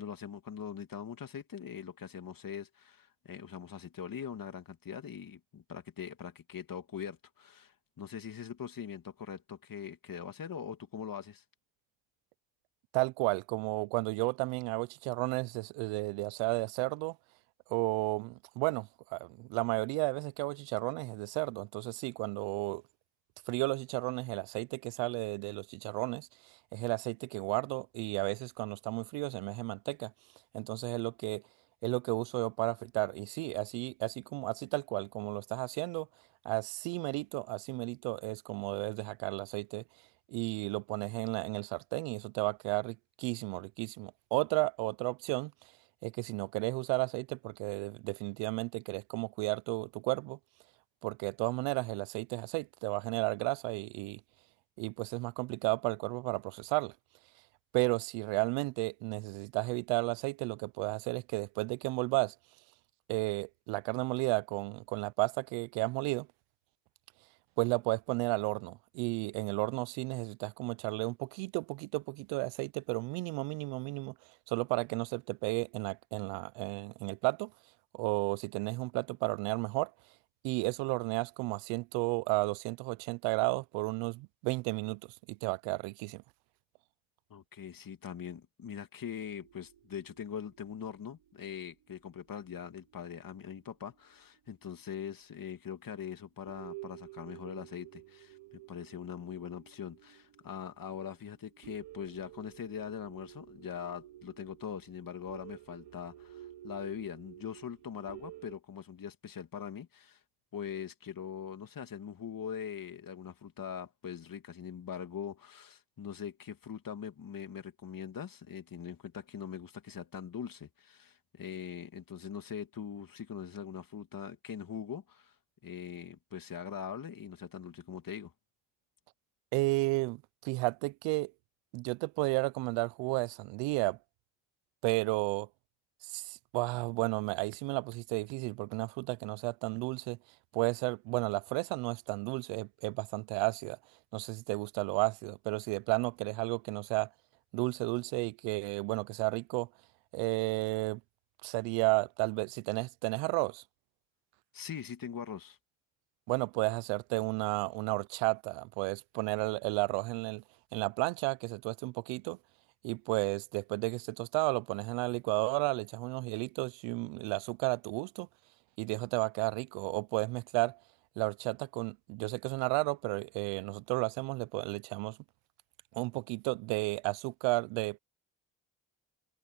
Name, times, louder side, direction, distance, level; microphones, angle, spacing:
voice 1, 0.0-11.4 87.3-110.2 110.5-125.3 125.6-128.3 154.5-155.6, left 8 dB, 50° left, 2.4 m, -42 dB
voice 2, 12.9-17.2 17.7-22.8 23.5-26.3 26.7-30.1 30.5-31.4 31.8-36.1 36.4-39.8 40.3-45.5 46.0-50.4 51.0-54.2 54.8-56.9 57.7-62.3 63.1-66.3 67.6-74.1 74.5-77.5 77.9-79.9 80.4-85.0 85.3-86.2 129.5-131.3 131.7-134.0 134.8-135.5 136.0-140.2 140.5-143.8 144.1-147.1 147.5-149.7 150.1-151.0 151.4-153.6 156.3-160.4 160.7-162.4 162.8-168.3 168.8-170.8 171.2-175.2 175.9-178.0, right 25 dB, 85° right, 0.7 m, -33 dB
sound 1, 89.2-93.2 93.6-93.7 94.8-94.9 95.4-95.5 96.0-96.2 96.5-108.6, right 14 dB, 70° right, 2.2 m, -52 dB
supercardioid pair, 55°, 43 cm